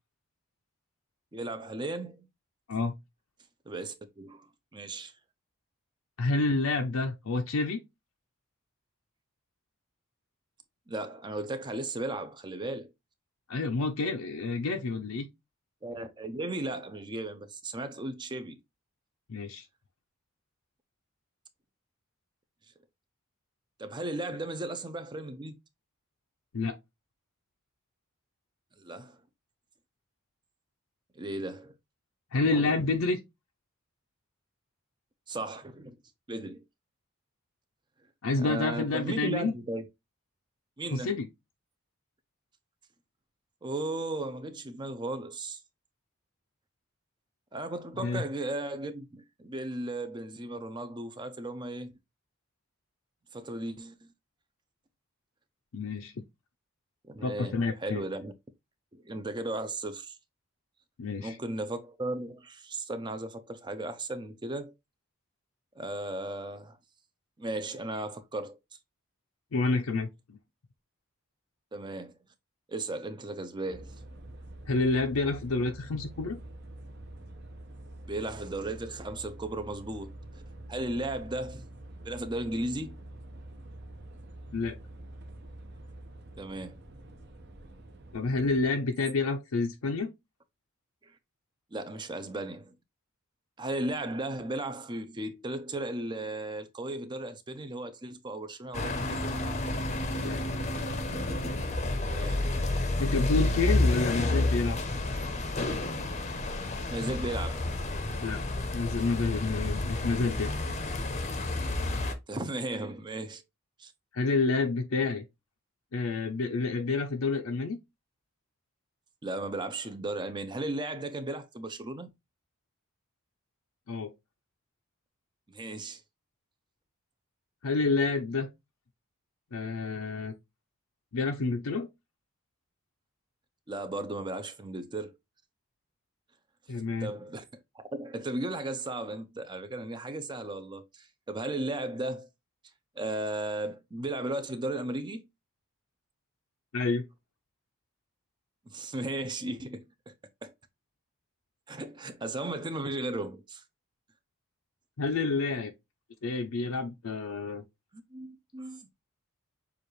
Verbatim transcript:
بيلعب حاليا. اه. تبقى اسأل كده. ماشي. هل اللاعب ده هو تشافي؟ لا، انا قلت لك لسه بيلعب، خلي بالك. ايوه، ما هو جا- جافي ولا ايه؟ آه، جيمي، لا مش جيمي، بس سمعت قلت شيبي. ماشي. طب هل اللاعب ده ما زال اصلا بيلعب في ريال مدريد؟ لا. لا. ايه ده؟ هل اللاعب بدري؟ صح. بدري. عايز بقى تعرف آه اللاعب طب مين بتاعي اللاعب مين؟ ده طيب؟ مين ده؟ خوسيلي. اوه، ما جتش في دماغي خالص. انا كنت متوقع ج- آه، جد بالبنزيما رونالدو، مش عارف اللي هم ايه الفترة دي. ماشي. فكر في تمام، لاعب حلو تاني. ده. انت كده واحد صفر. ماشي. ممكن نفكر. استنى، عايز افكر في حاجة احسن من كده. آه ماشي، انا فكرت. وانا كمان. تمام. اسأل، انت اللي كسبان. هل اللاعب بيلعب في الدوريات الخمسة الكبرى؟ بيلعب في الدوريات الخمسة الكبرى، مظبوط. هل اللاعب ده بيلعب في الدوري الانجليزي؟ لا. تمام. طب هل اللاعب بتاعي بيلعب في اسبانيا؟ لا، مش في اسبانيا. هل اللاعب ده بيلعب في في الثلاث فرق ال- القوية في الدوري الاسباني، اللي هو اتلتيكو او برشلونة او ريال مدريد؟ لا. انت بتقول كين ولا مازال بيلعب؟ ما زال بيلعب. لا. مازال ما بي- مش مازال بيلعب. تمام، ماشي. هل اللاعب بتاعي آه بي- بيلعب في الدوري الألماني؟ لا، ما بيلعبش في الدوري الالماني. هل اللاعب ده كان بيلعب في برشلونة؟ اه. ماشي. هل اللاعب ده آه بيلعب في إنجلترا؟ لا، برضه ما بيلعبش في انجلترا. تمام. طب انت بتجيب لي حاجات صعبة، انت على فكرة دي حاجة سهلة والله. طب هل اللاعب ده آه بيلعب دلوقتي في الدوري الامريكي؟ أيوه. ماشي. اصل هم الاتنين مفيش غيرهم. هل اللاعب بتاعي بيلعب آه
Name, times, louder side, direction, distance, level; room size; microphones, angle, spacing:
voice 1, 1.3-2.3 3.7-5.1 10.9-12.9 15.8-18.6 23.8-25.6 28.8-29.2 31.2-31.7 32.4-32.9 35.3-36.0 36.3-36.6 38.4-39.9 40.8-41.1 43.6-45.6 47.5-51.9 53.3-54.1 57.0-58.3 58.9-60.2 61.2-64.7 65.8-66.8 67.4-68.6 71.7-72.1 72.7-73.9 78.1-80.1 80.7-81.6 82.0-83.0 86.4-86.8 91.0-91.1 91.7-92.8 93.6-99.2 102.1-102.5 106.9-107.7 112.3-113.4 113.8-113.9 119.2-122.1 125.5-126.0 133.7-135.1 137.0-137.4 137.7-142.3 143.0-145.3 148.7-150.1 150.4-150.5 151.7-153.6 157.9-158.9, right 2 dB, 20° right, 0.5 m, -36 dB
voice 2, 6.2-7.8 13.5-15.3 19.3-19.7 26.5-26.8 32.3-33.2 38.2-39.5 40.9-41.3 48.0-48.2 55.7-56.1 57.2-58.0 61.0-61.4 69.5-70.4 74.7-76.4 84.5-84.8 88.1-90.1 100.2-100.4 103.0-104.8 108.2-108.4 108.7-110.5 114.1-115.2 115.9-117.8 123.9-124.1 127.6-128.5 129.5-130.3 131.1-131.9 136.7-137.1 146.7-147.0 155.0-155.7 156.2-157.6, left 3 dB, 80° left, 0.5 m, -29 dB
sound 1, 73.7-88.7, right 1 dB, 50° right, 0.8 m, -46 dB
sound 2, 98.7-112.1, left 2 dB, 30° left, 0.7 m, -30 dB
6.8 x 2.4 x 3.1 m
head